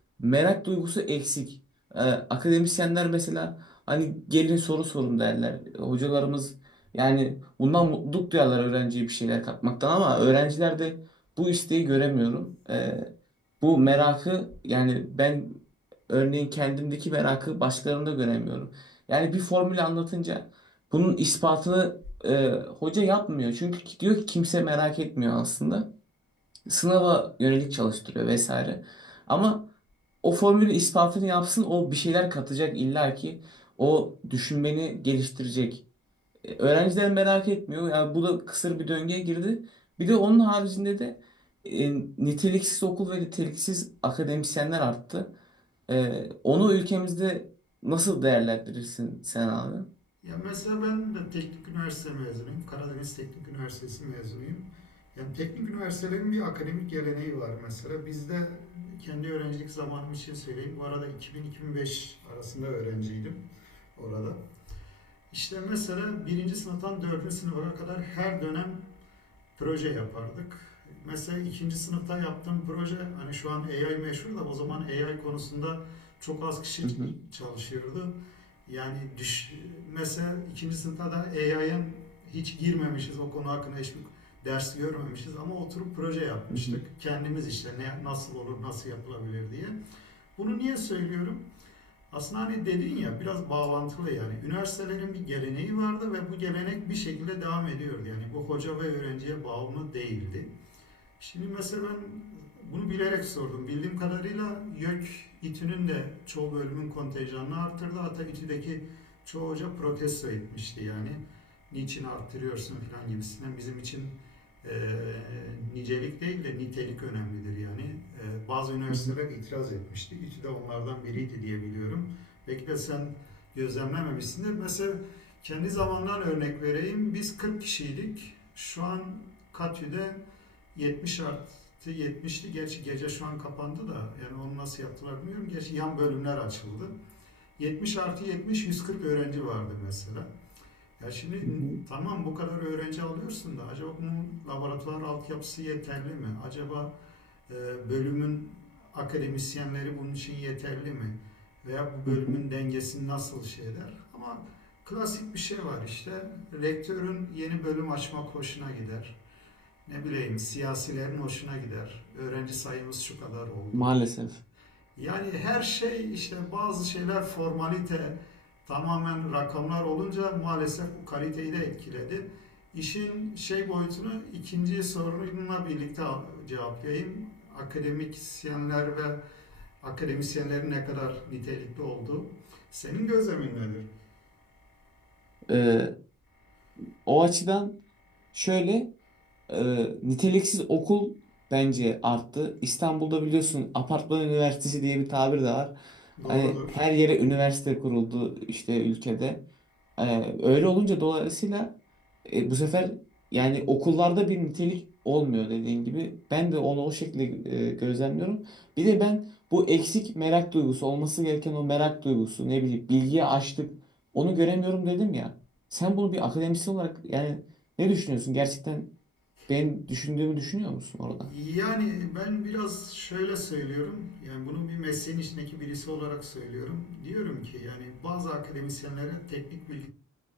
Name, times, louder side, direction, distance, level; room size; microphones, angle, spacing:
voice 1, 0.2-1.5 1.9-6.5 6.9-10.9 11.4-13.1 13.6-15.5 16.1-20.4 20.9-21.9 22.2-25.9 26.7-29.6 30.2-35.8 36.4-39.6 40.0-41.1 41.6-45.3 45.9-47.5 47.8-49.9 76.8-77.1 86.5-86.8 118.9-119.1 121.2-121.3 141.5-141.8 152.1-152.4 163.7-164.4 185.5-185.9 187.1-187.8 188.3-188.9 189.5-191.2 191.5-199.4 200.0-201.7 202.3-203.0 203.3-204.8 205.1-213.7 214.1-215.3 215.7-217.4 217.8-218.9 219.5-221.3, right 1 dB, 15° right, 0.4 m, -26 dB
voice 2, 50.2-69.2 69.6-164.3 164.6-184.1 196.2-196.9 219.4-219.7 221.2-229.9, left 3 dB, 80° left, 1.3 m, -34 dB
3.9 x 2.6 x 2.3 m
wide cardioid pair, 85°, 34 cm